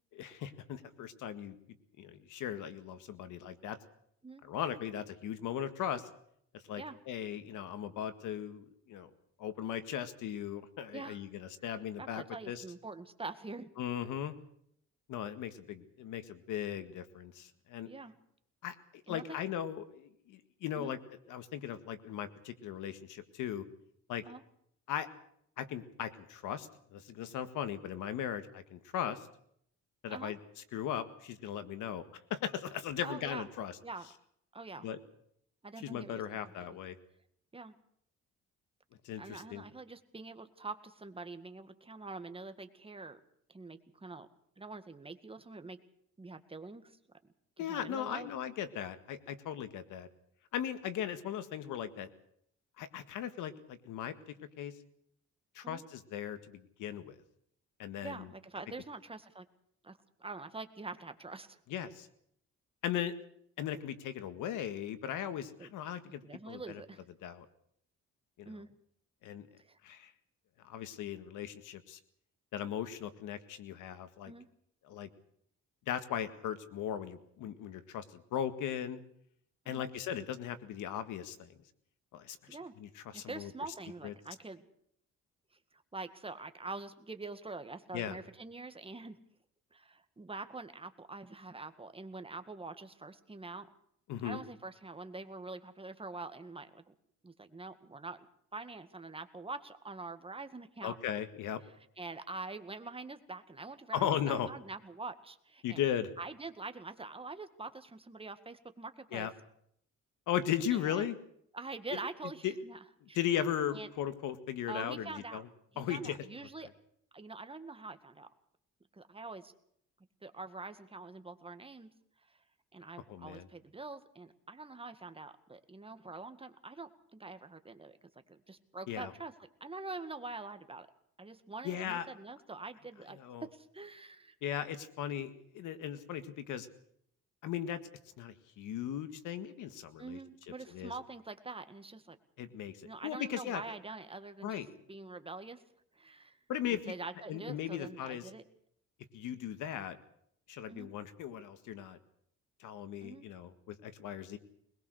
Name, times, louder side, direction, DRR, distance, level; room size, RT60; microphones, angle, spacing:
voice 1, 0.1-1.6 2.0-3.8 4.4-6.1 6.7-9.1 9.4-12.6 13.8-14.3 15.1-17.9 18.6-21.0 21.3-23.6 24.1-24.2 24.9-25.1 25.6-29.3 30.0-30.4 30.7-32.1 32.3-33.7 34.8-35.0 35.8-37.0 39.0-39.6 47.6-50.1 50.5-52.1 52.8-54.1 54.6-54.7 55.6-57.2 57.8-58.3 61.7-62.1 62.8-63.1 63.6-66.8 67.2-67.5 68.4-68.5 69.2-69.5 69.8-70.1 70.6-72.0 72.5-74.3 74.9-75.1 75.9-79.0 79.7-81.6 82.1-82.4 82.8-83.5 84.0-84.1 87.9-88.2 94.1-94.4 100.8-101.6 103.9-104.5 105.6-106.1 109.1-109.3 110.3-111.1 111.9-112.0 112.4-112.5 113.1-115.5 115.8-116.2 116.6-116.7 123.1-123.5 128.9-129.1 131.6-132.1 133.2-133.4 134.4-136.7 137.4-137.8 138.2-140.2 140.7-140.9 142.4-143.6 144.4-144.7 146.5-146.9 147.3-148.3 149.1-150.0 150.5-152.0 152.6-154.4, left 10 dB, 90° left, 11 dB, 1.9 m, -38 dB
voice 2, 12.0-13.7 17.9-18.1 19.1-19.2 20.8-20.9 24.3-24.4 30.1-30.3 33.0-33.5 33.8-34.1 34.5-34.9 35.6-36.8 37.5-37.8 39.2-43.2 43.5-44.3 44.6-45.8 46.2-47.0 47.6-48.3 55.6-55.8 58.0-59.5 59.8-61.6 65.6-65.7 66.0-67.0 68.5-68.7 69.6-69.8 74.3-74.5 79.7-79.9 82.5-82.7 83.1-84.7 85.9-89.2 89.7-93.7 94.2-96.9 97.2-98.3 98.5-101.0 102.0-105.8 106.2-109.3 110.7-111.1 111.5-112.8 113.1-113.2 113.7-113.9 114.7-115.4 115.7-116.7 117.1-118.3 118.9-119.5 120.2-121.9 122.3-122.4 122.7-128.0 128.3-129.3 129.6-130.9 131.2-134.4 140.0-142.2 142.8-145.6 145.9-146.4 146.7-148.4 150.7-150.9 153.0-153.3, right 3 dB, 20° right, 9 dB, 2.0 m, -45 dB
21.5 x 20.5 x 6.5 m, 0.69 s
cardioid pair, 90°, 30 cm